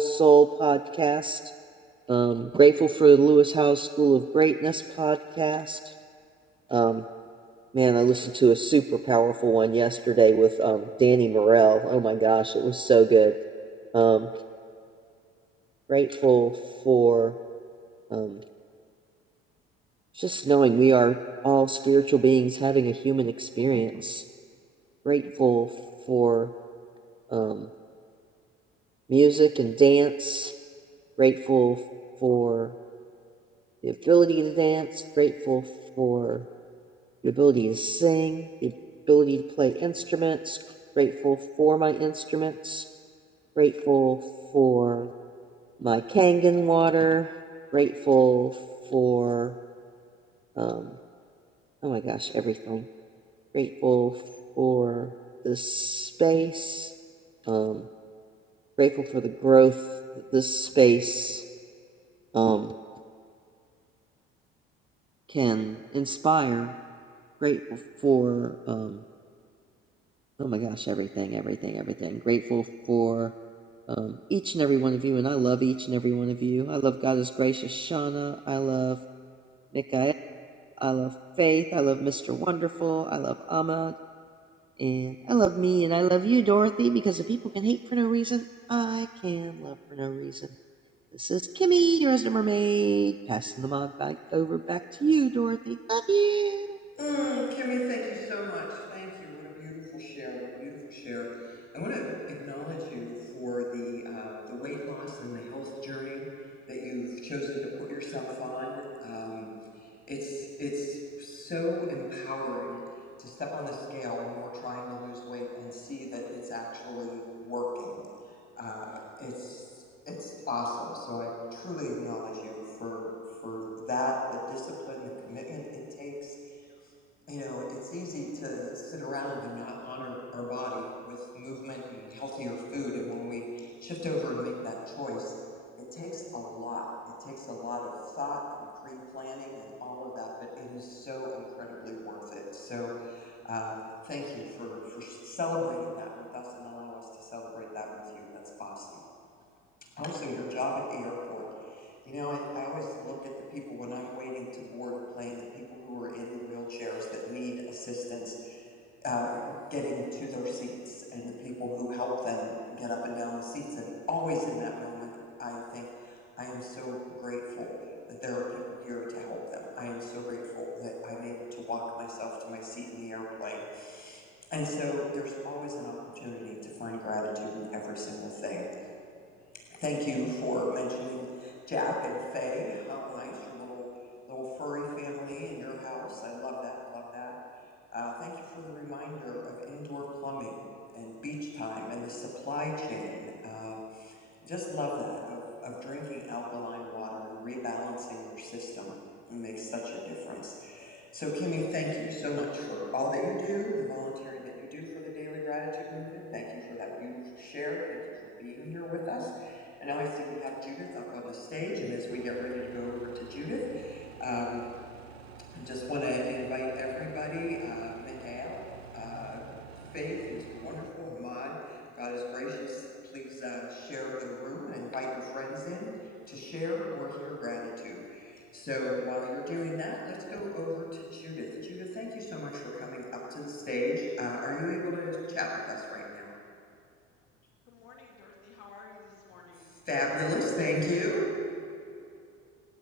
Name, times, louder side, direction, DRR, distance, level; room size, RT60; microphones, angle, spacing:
voice 1, 0.0-1.4 2.1-5.9 6.7-7.0 7.7-13.4 13.9-14.3 15.9-17.3 18.1-18.4 20.1-24.2 25.1-25.7 26.1-26.5 27.3-27.7 29.1-30.5 31.2-31.8 32.2-32.7 33.8-35.7 36.0-36.4 37.2-38.7 39.1-40.6 41.0-42.9 43.6-44.2 44.5-45.1 45.8-47.4 47.7-49.5 50.6-50.9 51.8-52.8 53.5-54.2 54.6-55.1 55.4-56.9 57.4-57.8 58.8-60.0 60.3-61.4 62.3-62.7 65.3-66.7 67.4-69.0 70.4-73.3 73.9-79.0 79.7-80.1 80.8-83.9 84.8-90.5 91.2-96.8, right 5 dB, 15° right, 14 dB, 0.5 m, -23 dB
voice 2, 97.0-112.8 113.2-119.6 120.1-126.4 127.3-135.3 135.8-143.7 144.0-149.0 150.0-158.7 159.0-165.1 165.4-167.7 168.1-174.2 174.5-178.7 179.7-183.9 184.3-187.3 187.9-190.7 190.9-198.9 199.3-214.6 215.5-218.7 218.9-219.4 219.9-236.3 239.6-241.2, left 1 dB, 30° left, 0 dB, 7.6 m, -36 dB
sound 1, 212.1-220.9, right 7 dB, 85° right, 1.2 m, -49 dB
voice 3, 237.7-239.7, left 4 dB, 65° left, 0 dB, 2.9 m, -52 dB
17.5 x 17.5 x 9.1 m, 2.4 s
hypercardioid pair, 60°, 31 cm